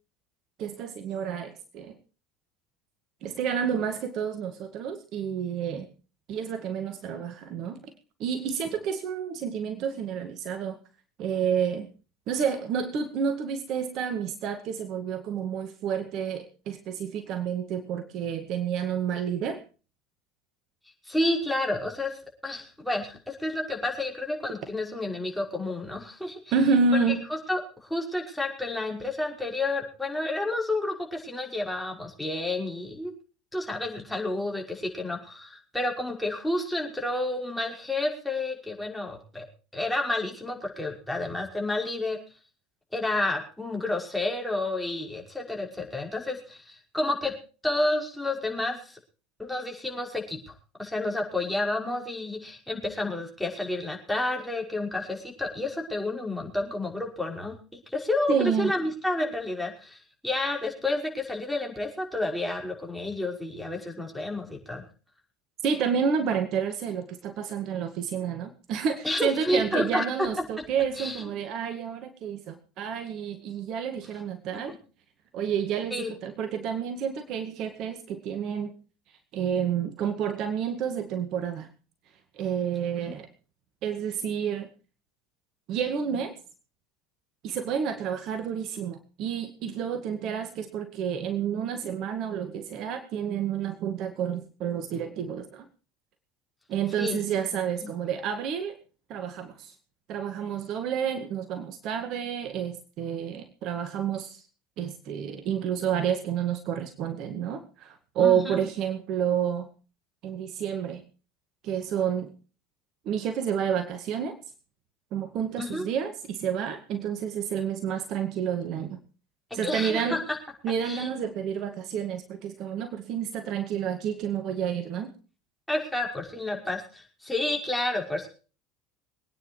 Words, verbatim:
que esta señora este, esté ganando más que todos nosotros y, y es la que menos trabaja, ¿no? Y, y siento que es un sentimiento generalizado. Eh, no sé, ¿no, tú no tuviste esta amistad que se volvió como muy fuerte específicamente porque tenían un mal líder? Sí, claro, o sea, es- ah, bueno, es que es lo que pasa, yo creo que cuando tienes un enemigo común, ¿no? Porque Ujú, justo, justo exacto, en la empresa anterior, bueno, éramos un grupo que sí nos llevábamos bien y tú sabes, el saludo y que sí, que no, pero como que justo entró un mal jefe, que bueno, e- era malísimo porque además de mal líder, era mm, grosero y etcétera, etcétera. Entonces, como que todos los demás nos hicimos equipo, o sea, nos apoyábamos y empezamos que a salir en la tarde, que un cafecito, y eso te une un montón como grupo, ¿no? Y creció, creció la sí. amistad en realidad. Ya después de que salí de la empresa, todavía hablo con ellos y a veces nos vemos y todo. Sí, también uno para enterarse de lo que está pasando en la oficina, ¿no? Siento que Sí, aunque ya no nos toque, es un como de, ay, ¿ahora qué hizo? Ay, y, y ya le dijeron a tal, oye, y ya les dijo sí, tal, porque también siento que hay jefes que tienen em, comportamientos de temporada. Eh, es decir, llega un mes y se ponen a trabajar durísimo y, y luego te enteras que es porque en una semana o lo que sea tienen una junta con, con los directivos, ¿no? Entonces sí. ya sabes, como de abril trabajamos, trabajamos doble, nos vamos tarde, este, trabajamos este, incluso áreas que no nos corresponden, ¿no? O por Ujú. ejemplo, en diciembre, que son, mi jefe se va de vacaciones, como junta sus Ujú. días y se va, entonces es el mes más tranquilo del año. O sea, hasta ni dan, Claro. ni dan ganas de pedir vacaciones, porque es como, no, por fin está tranquilo aquí, que me voy a ir, ¿no? Ajá, por fin la paz. Sí, claro, por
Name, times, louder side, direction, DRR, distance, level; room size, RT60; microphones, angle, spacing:
voice 1, 0.6-2.0 3.2-5.9 6.3-7.9 8.2-10.8 11.2-11.9 12.3-19.6 26.5-27.2 58.3-58.7 65.6-74.7 75.3-78.7 79.3-81.7 82.3-83.3 83.8-84.7 85.7-86.4 87.4-95.7 96.7-98.8 99.1-99.7 100.1-104.4 104.8-109.7 110.2-111.0 111.6-112.3 113.1-114.4 115.1-119.0 119.5-120.2 120.6-125.1, right 7 dB, 50° right, 8 dB, 2.0 m, -29 dB
voice 2, 21.1-22.1 22.4-26.5 27.1-27.2 27.5-33.1 33.5-39.4 39.7-42.2 42.9-47.3 47.6-49.0 49.4-50.5 50.8-64.8 69.0-70.3 71.0-71.2 75.9-76.1 97.0-97.2 108.2-108.6 115.6-115.9 119.6-120.2 120.8-121.1 125.7-128.3, left 2 dB, 5° left, 0 dB, 5.6 m, -30 dB
23.5 x 9.8 x 4.7 m, 0.37 s
figure-of-eight pair, 70°, 0 cm